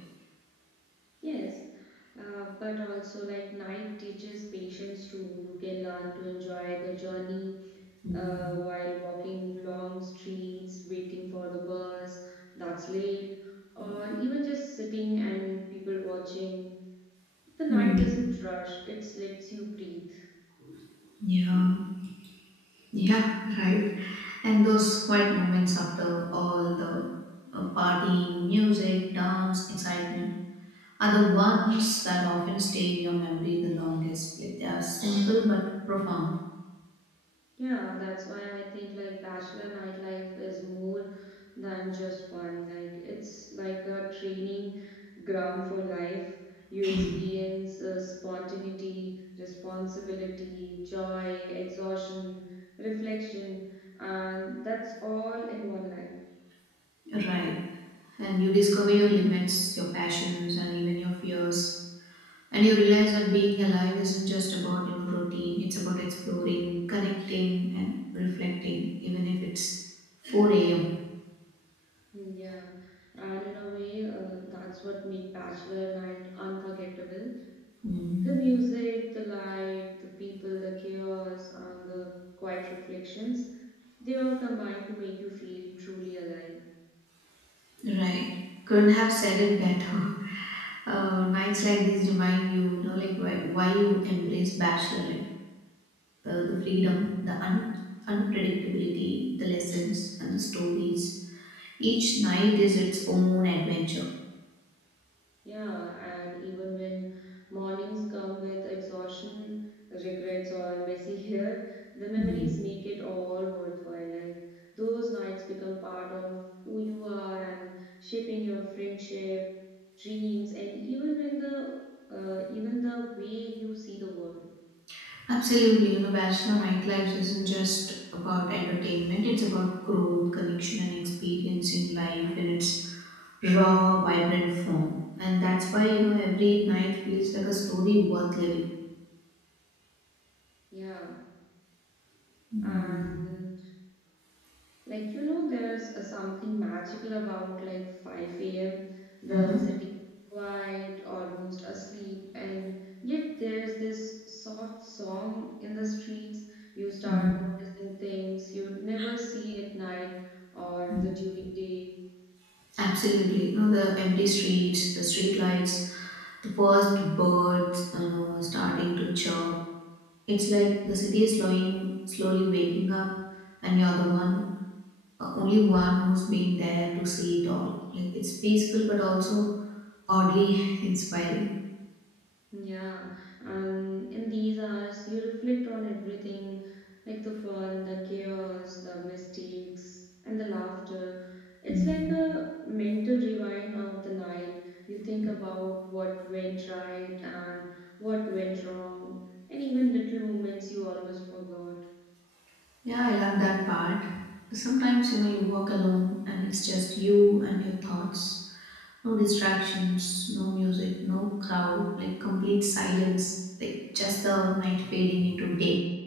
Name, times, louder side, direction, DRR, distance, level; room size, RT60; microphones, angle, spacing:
voice 1, 1.2-7.7 8.1-16.7 17.6-20.3 37.6-46.3 46.7-56.1 72.1-77.4 78.2-82.1 82.4-83.6 84.0-86.7 105.4-109.6 109.9-116.4 116.7-119.5 120.0-121.8 122.1-124.5 140.7-141.2 142.6-143.6 144.9-149.7 150.3-157.5 157.8-161.9 182.5-199.2 199.5-201.8, right 1 dB, ahead, -8 dB, 0.5 m, -35 dB
voice 2, 8.0-8.5 13.8-14.0 17.7-18.0 20.6-20.8 21.2-21.9 22.9-27.1 27.5-30.3 31.0-35.6 35.9-36.3 46.8-47.1 57.1-57.6 58.2-61.7 62.0-69.7 70.2-70.9 77.8-78.3 87.8-88.3 88.7-95.2 96.2-97.7 98.1-104.1 112.2-112.5 124.9-127.8 128.1-138.6 142.5-143.2 149.3-149.6 157.0-157.3 159.0-159.1 160.9-161.0 162.7-169.6 170.3-173.1 173.6-174.5 175.2-179.5 180.1-181.5 191.7-192.0 202.8-204.1 204.5-213.3 213.6-215.7, left 1 dB, 45° right, -3 dB, 0.5 m, -26 dB
3.2 x 2.2 x 2.4 m, 1.2 s
head